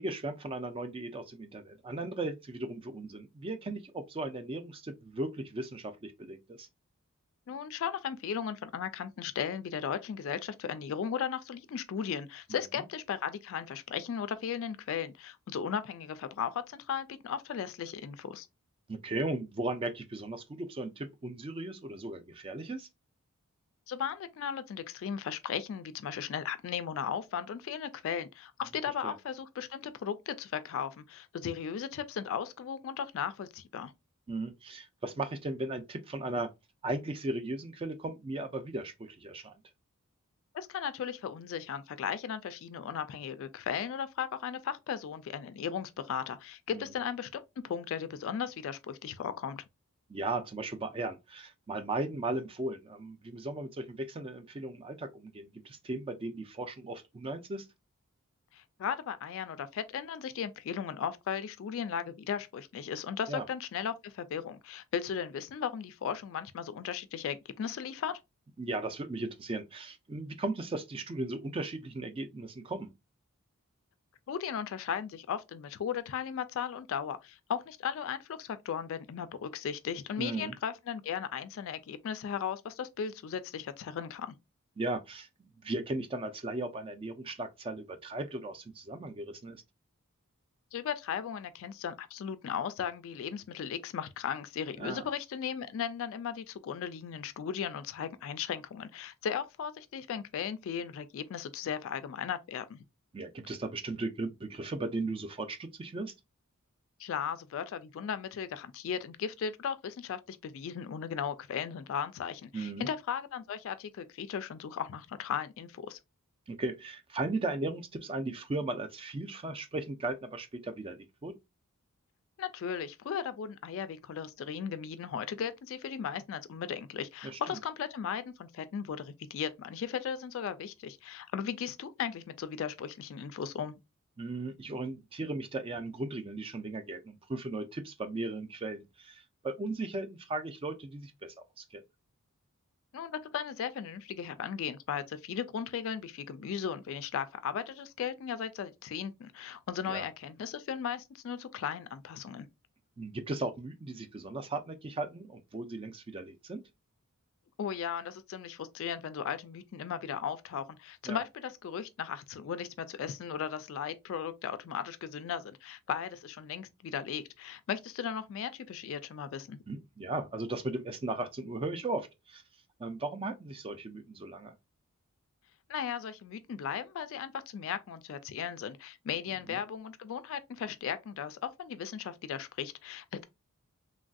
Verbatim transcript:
Ihr schwärmt von einer neuen Diät aus dem Internet. Ein anderer hält sie wiederum für Unsinn. Wie erkenne ich, ob so ein Ernährungstipp wirklich wissenschaftlich belegt ist? Nun schau nach Empfehlungen von anerkannten Stellen wie der Deutschen Gesellschaft für Ernährung oder nach soliden Studien. Sei Mhm. skeptisch bei radikalen Versprechen oder fehlenden Quellen. Und so unabhängige Verbraucherzentralen bieten oft verlässliche Infos. Okay, und woran merke ich besonders gut, ob so ein Tipp unseriös oder sogar gefährlich ist? So Warnsignale sind extreme Versprechen, wie zum Beispiel schnell abnehmen ohne Aufwand und fehlende Quellen. Oft wird aber auch Verstehe. versucht, bestimmte Produkte zu verkaufen. So seriöse Tipps sind ausgewogen und auch nachvollziehbar. Mhm. Was mache ich denn, wenn ein Tipp von einer eigentlich seriösen Quelle kommt, mir aber widersprüchlich erscheint? Das kann natürlich verunsichern. Vergleiche dann verschiedene unabhängige Quellen oder frag auch eine Fachperson wie einen Ernährungsberater. Gibt es Mhm. denn einen bestimmten Punkt, der dir besonders widersprüchlich vorkommt? Ja, zum Beispiel bei Eiern. Mal meiden, mal empfohlen. Ähm, wie soll man mit solchen wechselnden Empfehlungen im Alltag umgehen? Gibt es Themen, bei denen die Forschung oft uneins ist? Gerade bei Eiern oder Fett ändern sich die Empfehlungen oft, weil die Studienlage widersprüchlich ist und das sorgt Ja. dann schnell auch für Verwirrung. Willst du denn wissen, warum die Forschung manchmal so unterschiedliche Ergebnisse liefert? Ja, das würde mich interessieren. Wie kommt es, dass die Studien so unterschiedlichen Ergebnissen kommen? Studien unterscheiden sich oft in Methode, Teilnehmerzahl und Dauer. Auch nicht alle Einflussfaktoren werden immer berücksichtigt und Medien Mhm. greifen dann gerne einzelne Ergebnisse heraus, was das Bild zusätzlich verzerren kann. Ja, wie erkenne ich dann als Laie, ob eine Ernährungsschlagzeile übertreibt oder aus dem Zusammenhang gerissen ist? So Übertreibungen erkennst du an absoluten Aussagen wie Lebensmittel X macht krank. Seriöse Ja. Berichte nehmen, nennen dann immer die zugrunde liegenden Studien und zeigen Einschränkungen. Sei auch vorsichtig, wenn Quellen fehlen oder Ergebnisse zu sehr verallgemeinert werden. Ja, gibt es da bestimmte Gr- Begriffe, bei denen du sofort stutzig wirst? Klar, so Wörter wie Wundermittel, garantiert, entgiftet oder auch wissenschaftlich bewiesen ohne genaue Quellen sind Warnzeichen. Mhm. Hinterfrage dann solche Artikel kritisch und such auch nach neutralen Infos. Okay. Fallen dir da Ernährungstipps ein, die früher mal als vielversprechend galten, aber später widerlegt wurden? Natürlich, früher da wurden Eier wie Cholesterin gemieden, heute gelten sie für die meisten als unbedenklich. Das Auch das stimmt. komplette Meiden von Fetten wurde revidiert, manche Fette sind sogar wichtig. Aber wie gehst du eigentlich mit so widersprüchlichen Infos um? Hm, Ich orientiere mich da eher an Grundregeln, die schon länger gelten und prüfe neue Tipps bei mehreren Quellen. Bei Unsicherheiten frage ich Leute, die sich besser auskennen. Nun, das ist eine sehr vernünftige Herangehensweise. Viele Grundregeln wie viel Gemüse und wenig stark verarbeitetes gelten ja seit Jahrzehnten. Unsere neue Ja. Erkenntnisse führen meistens nur zu kleinen Anpassungen. Gibt es auch Mythen, die sich besonders hartnäckig halten, obwohl sie längst widerlegt sind? Oh ja, und das ist ziemlich frustrierend, wenn so alte Mythen immer wieder auftauchen. Zum Ja. Beispiel das Gerücht, nach achtzehn Uhr nichts mehr zu essen oder dass Light-Produkte automatisch gesünder sind. Beides ist schon längst widerlegt. Möchtest du dann noch mehr typische Irrtümer wissen? Hm, Ja, also das mit dem Essen nach achtzehn Uhr höre ich oft. Ähm, warum halten sich solche Mythen so lange? Naja, solche Mythen bleiben, weil sie einfach zu merken und zu erzählen sind. Medien, Mhm. Werbung und Gewohnheiten verstärken das, auch wenn die Wissenschaft widerspricht.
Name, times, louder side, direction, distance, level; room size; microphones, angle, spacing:
voice 1, 0.0-6.7 18.9-22.9 29.0-29.1 34.3-36.5 36.8-39.5 46.7-46.8 50.1-57.7 63.3-63.5 68.6-72.9 80.2-80.5 84.8-89.6 94.8-95.0 103.1-106.1 112.5-112.9 116.5-121.3 127.2-127.4 134.2-141.8 149.9-150.1 153.0-156.6 161.1-161.2 169.7-172.4 172.8-174.5 179.5-179.6, right 2 dB, 25° right, 0.4 m, -37 dB
voice 2, 7.5-18.5 23.9-33.9 40.5-49.6 58.5-68.2 74.3-84.3 90.7-102.8 107.0-116.0 122.4-133.8 142.9-152.5 157.6-169.6 175.7-183.2, left 8 dB, 60° left, 0.3 m, -36 dB
3.2 x 2.5 x 2.3 m
head